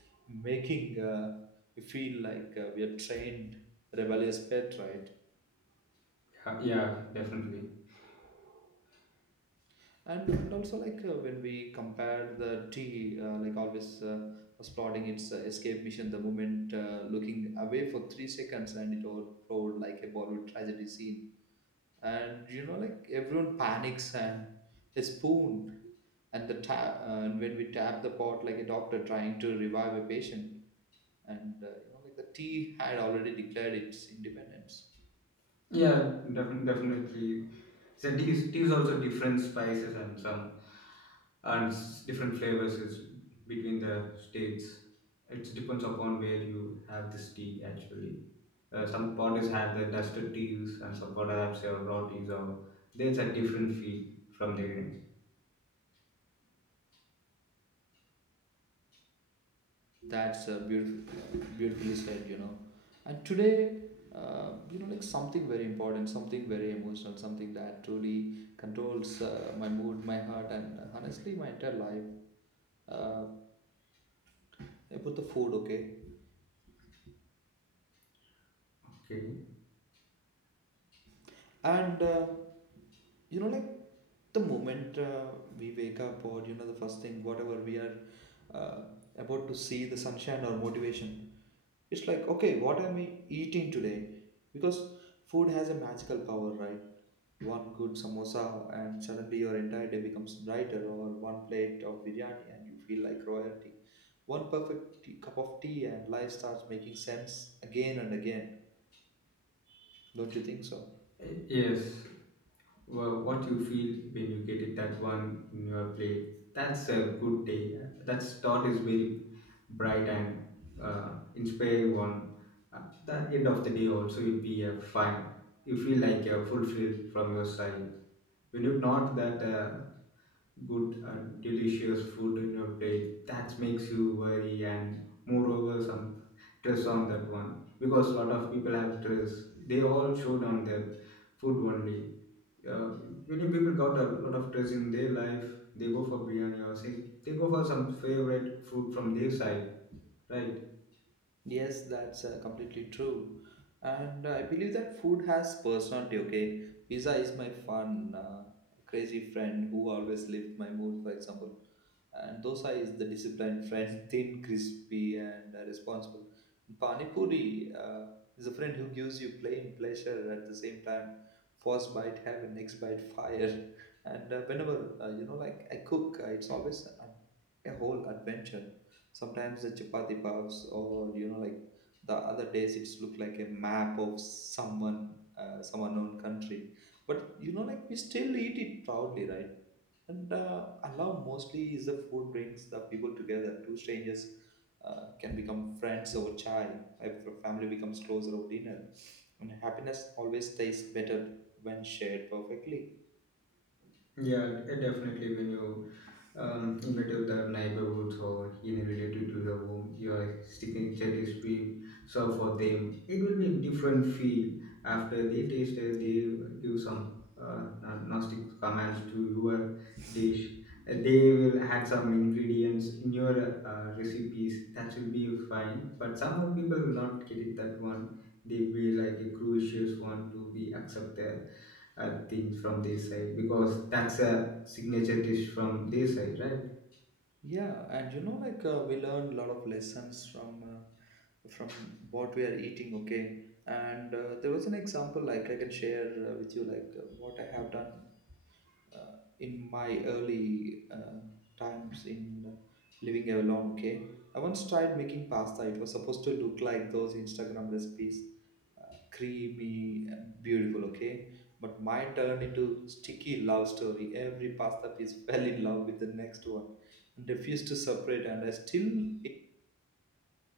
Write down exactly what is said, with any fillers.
making uh, we feel like uh, we are trained rebellious pet, right? Yeah, yeah, definitely. And, and also like uh, when we compare the tea, uh, like always uh, was plotting its uh, escape mission, the moment uh, looking away for three seconds and it overflowed like a Bollywood tragedy scene. And you know, like everyone panics and a spoon and the tap, uh, and when we tap the pot like a doctor trying to revive a patient, and uh, you know, like the tea had already declared its independence. Yeah, definitely, definitely. So tea, tea is also different spices and some and s- different flavors is between the states. It depends upon where you have this tea actually. Uh, some parties have the dusted teas and some parties have say raw teas or there's a different feel from their end. That's uh, beautiful, beautifully said, you know. And today, uh, you know, like something very important, something very emotional, something that truly controls uh, my mood, my heart, and uh, honestly, my entire life. Uh, about the food, okay? Okay. And uh, you know, like the moment uh, we wake up, or you know, the first thing, whatever we are uh, about to see, the sunshine or motivation, it's like, okay, what am I eating today? Because food has a magical power, right? One good samosa, and suddenly your entire day becomes brighter, or one plate of biryani, and you feel like royalty. One perfect tea, cup of tea, and life starts making sense again and again. Don't you think so? Uh, Yes. Well, what you feel when you get it that one in your plate, that's a good day. Uh, That start is very bright and uh, inspiring one. Uh, the end of the day also will be uh, fine. You feel like you're fulfilled from your side. When you not that uh, good and delicious food in your plate, that makes you worry and moreover some stress on that one because a lot of people have stress. They all showed on that food only. uh, Many people got a lot of stress in their life, they go for biryani or say they go for some favorite food from their side, right? Yes, that's uh, completely true. And uh, I believe that food has personality, okay? Pizza is my fun, uh, crazy friend who always lifts my mood, for example. And dosa is the disciplined friend, thin, crispy, and uh, responsible. Pani Puri uh, is a friend who gives you plain pleasure at the same time. First bite heaven, next bite fire. And uh, whenever, uh, you know, like I cook, uh, it's always a, a whole adventure. Sometimes the chapati puffs, or you know, like the other days, it's look like a map of someone, uh, some unknown country. But you know, like we still eat it proudly, right? And uh, I love mostly is the food brings the people together. Two strangers uh, can become friends over chai. If a family becomes closer over dinner, and happiness always tastes better when shared perfectly. Yeah, d- definitely. When you um, invite to the neighborhoods or any relative to your home, your signature dish we serve for them. It will be a different feel after they taste it. They give some uh, no- gnostic commands to your dish. Uh, They will add some ingredients in your uh, recipes. That will be fine. But some more people will not get it that one. They be like a crucious one to be accept the uh, things from their side because that's a signature dish from their side, right? Yeah, and you know, like uh, we learn a lot of lessons from uh, from what we are eating. Okay, and uh, there was an example like I can share uh, with you, like uh, what I have done uh, in my early uh, times in uh, living alone. Okay, I once tried making pasta. It was supposed to look like those Instagram recipes, uh, creamy and beautiful. Okay, but mine turned into sticky love story. Every pasta piece fell in love with the next one and refused to separate. And I still ate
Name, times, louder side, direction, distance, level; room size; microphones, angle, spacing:
voice 1, 0.3-1.4 1.8-3.6 3.9-5.1 8.0-8.7 9.8-21.2 22.0-24.5 25.0-25.9 26.3-30.6 31.2-34.8 60.0-72.2 72.9-73.4 74.6-76.2 81.3-82.6 83.3-83.9 84.3-91.3 91.9-94.2 94.5-96.9 97.4-103.7 104.3-108.5 109.7-110.9 120.7-120.8 131.2-131.4 151.4-153.5 153.8-158.5 158.9-161.6 162.1-166.3 166.7-168.1 168.4-171.2 171.6-177.2 177.6-178.7 179.2-181.6 182.0-189.5 190.1-194.3 194.8-202.9 206.1-206.2 220.0-220.3 220.8-220.9 237.4-241.2 241.4-248.0 248.9-252.6 253.0-258.3 258.8-261.3 261.6-266.7 267.2-269.3, right 3 dB, 50° right, 0.7 m, -36 dB
voice 2, 6.3-7.6 35.7-37.6 38.0-41.1 41.4-43.2 43.5-44.1 44.3-44.8 45.3-48.2 48.7-52.5 52.9-54.0 54.4-54.9 79.1-79.4 111.2-112.0 112.9-116.2 116.5-119.2 119.7-120.4 120.7-122.2 122.7-125.3 125.7-127.8 128.5-129.8 130.6-133.0 133.3-134.9 135.3-136.1 136.4-137.5 137.8-141.1 141.4-142.0 142.6-149.6 150.3-150.5 204.2-214.5 214.8-217.0 217.4-219.7 220.1-228.0 228.4-236.6 241.7-241.8, equal, 45° left, 2.7 m, -32 dB
6.9 x 3.9 x 6.2 m
head